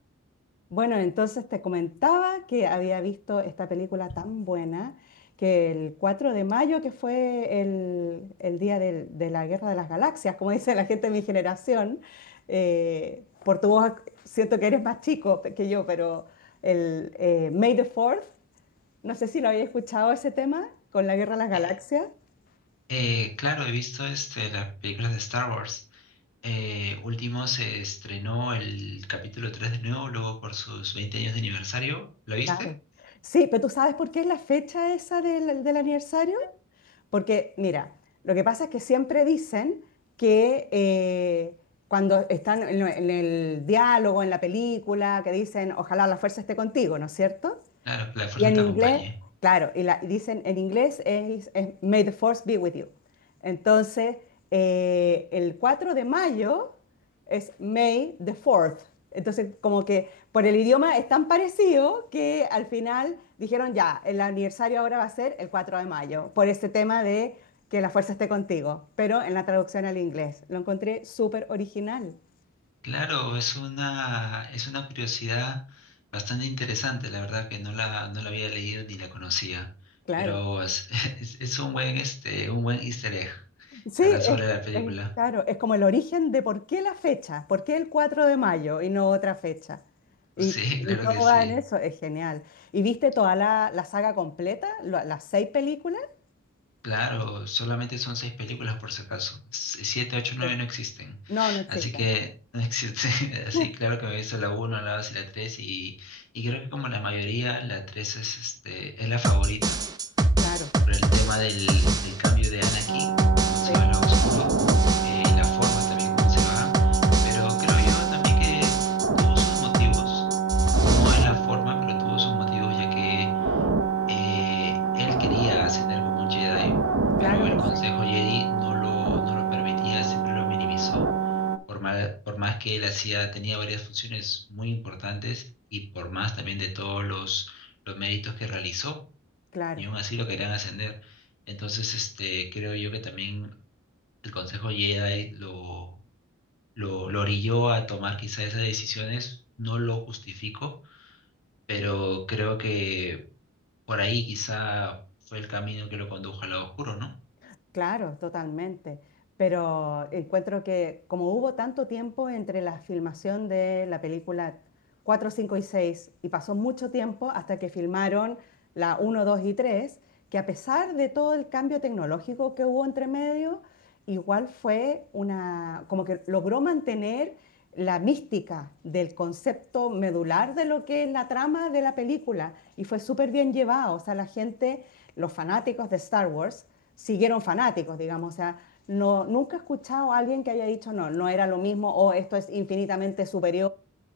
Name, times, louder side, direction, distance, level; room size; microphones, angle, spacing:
voice 1, 0.7-5.0 5.4-14.0 14.3-16.3 16.6-18.3 19.0-22.1 32.5-32.7 33.3-36.5 37.1-37.9 38.2-39.8 40.2-41.5 41.9-47.6 48.4-49.0 49.4-52.9 53.4-54.2 54.5-56.7 57.3-58.8 59.1-67.4 67.7-72.2 80.1-80.4 83.7-84.4 84.7-89.8 90.4-90.6 90.9-92.4 92.7-96.1 100.4-100.5 101.3-102.0 103.5-103.7 110.4-110.7 113.7-113.8 115.2-115.4 127.2-127.8 139.5-139.8 157.7-159.0 159.4-164.6 165.1-168.4 168.8-169.9 170.3-173.6 174.1-177.4 177.7-184.9 185.2-186.6 187.1-188.6 188.9-193.7, left 6 dB, 40° left, 0.3 m, -25 dB
voice 2, 22.9-26.0 26.4-32.7 47.9-49.1 72.8-79.7 80.2-85.1 90.4-91.5 96.8-109.8 110.9-114.5 115.0-118.7 119.2-120.3 120.8-123.6 124.1-126.8 127.2-131.1 131.7-135.4 135.7-139.0 139.8-143.5 144.2-146.0 146.8-151.2 151.7-153.2 153.9-155.0 155.3-157.1, left 3 dB, 85° left, 1.8 m, -30 dB
sound 1, 109.2-120.0 120.3-121.2, right 1 dB, 20° right, 0.6 m, -22 dB
sound 2, 112.9-131.6, right 6 dB, 65° right, 0.8 m, -25 dB
9.7 x 6.4 x 3.7 m
head